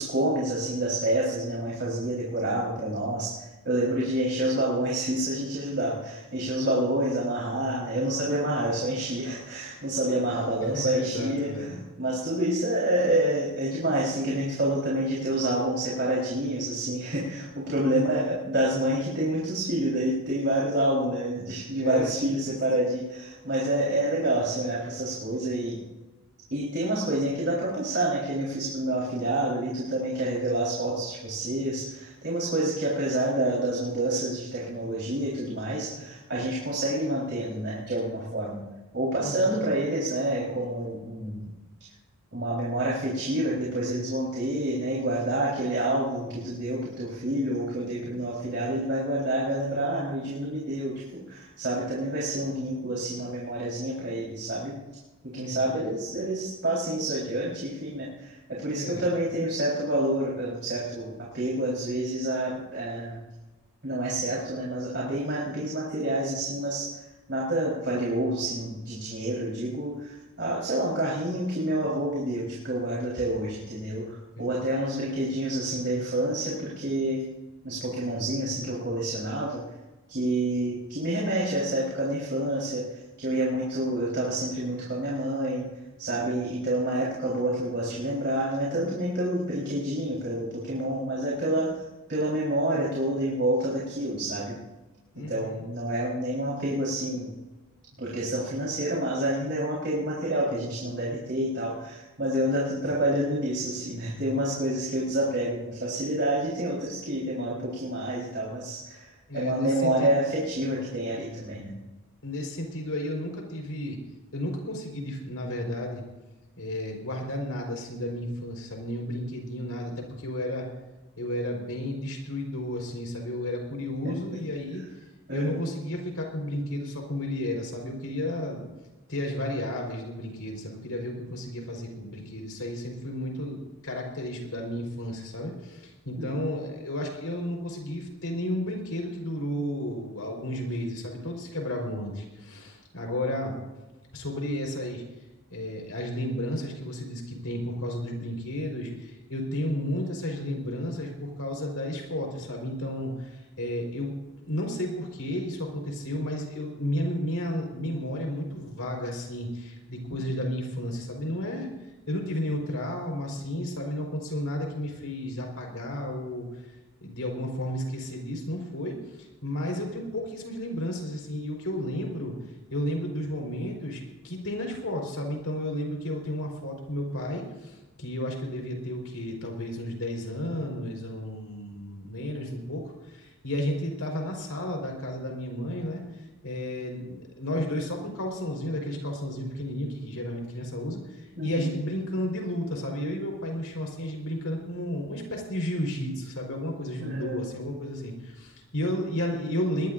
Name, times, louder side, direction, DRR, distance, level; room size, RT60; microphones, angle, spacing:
voice 1, 0.0-25.8 26.5-38.6 38.9-41.5 42.3-54.8 55.2-63.2 63.8-66.9 67.3-77.2 77.6-79.6 80.1-85.7 86.0-91.7 92.1-94.6 95.1-97.3 98.0-109.1 109.3-111.7 124.0-124.2 125.3-125.6 136.2-136.4 191.4-191.7 197.0-197.4, right 1 dB, 50° right, -5 dB, 4.1 m, -28 dB
voice 2, 10.7-11.7 17.9-18.4 21.8-22.1 39.2-39.6 55.4-55.8 58.7-59.0 74.4-74.6 95.2-95.6 109.3-110.1 112.2-114.0 114.3-116.0 116.6-120.7 121.2-124.8 125.3-128.7 129.1-143.5 144.1-145.0 145.5-154.1 154.4-161.7 162.1-166.5 167.0-172.3 172.7-186.0 186.4-199.9, left 1 dB, 80° left, 2 dB, 4.6 m, -32 dB
22.0 x 19.0 x 2.6 m, 1.1 s
head